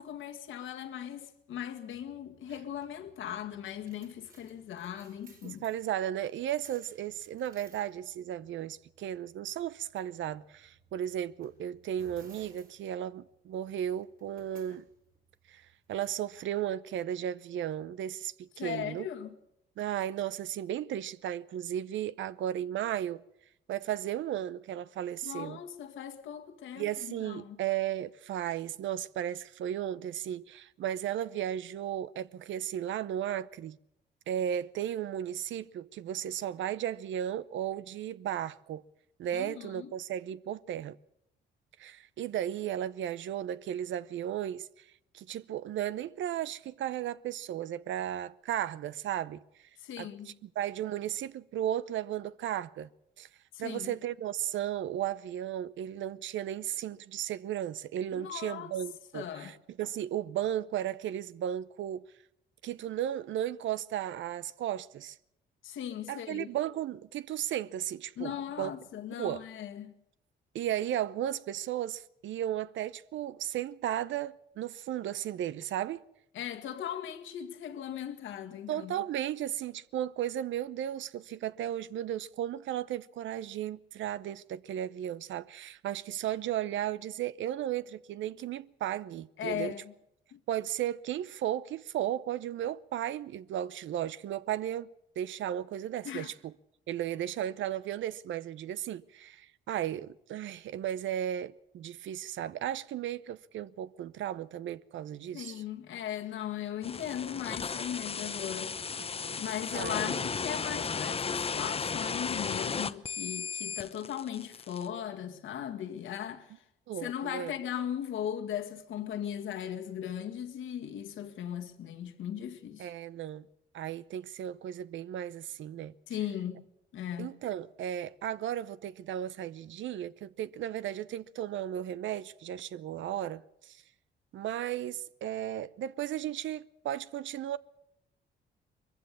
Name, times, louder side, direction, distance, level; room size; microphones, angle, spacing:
voice 1, 0.0-5.6 18.6-19.3 25.2-27.6 39.3-39.9 49.8-50.4 53.5-54.0 58.1-58.7 59.1-59.6 65.6-66.5 68.2-70.0 76.3-79.0 89.4-89.9 90.3-90.4 96.0-96.3 105.3-108.8 109.4-116.5 117.0-122.9 126.1-126.6 126.9-127.3, left 10 dB, 80° left, 2.0 m, -38 dB
sound 1, 1.9-16.7, right 4 dB, 45° right, 3.6 m, -62 dB
voice 2, 5.4-14.8 15.5-15.6 15.9-19.1 19.8-23.2 23.7-25.6 26.8-33.8 34.3-38.8 39.2-41.0 41.8-44.8 45.1-49.4 50.0-52.9 53.2-53.3 53.6-62.1 62.6-65.2 66.1-68.7 69.2-69.4 70.5-76.0 78.7-89.7 90.5-94.9 95.2-96.5 96.9-105.6 109.2-109.4 109.7-110.3 116.9-117.5 122.8-123.4 123.7-125.9 127.2-133.8 134.3-137.6, right 11 dB, 70° right, 0.7 m, -35 dB
sound 2, 106.8-114.9, left 5 dB, 30° left, 0.8 m, -35 dB
22.0 x 15.0 x 8.4 m
cardioid pair, 90°, 20 cm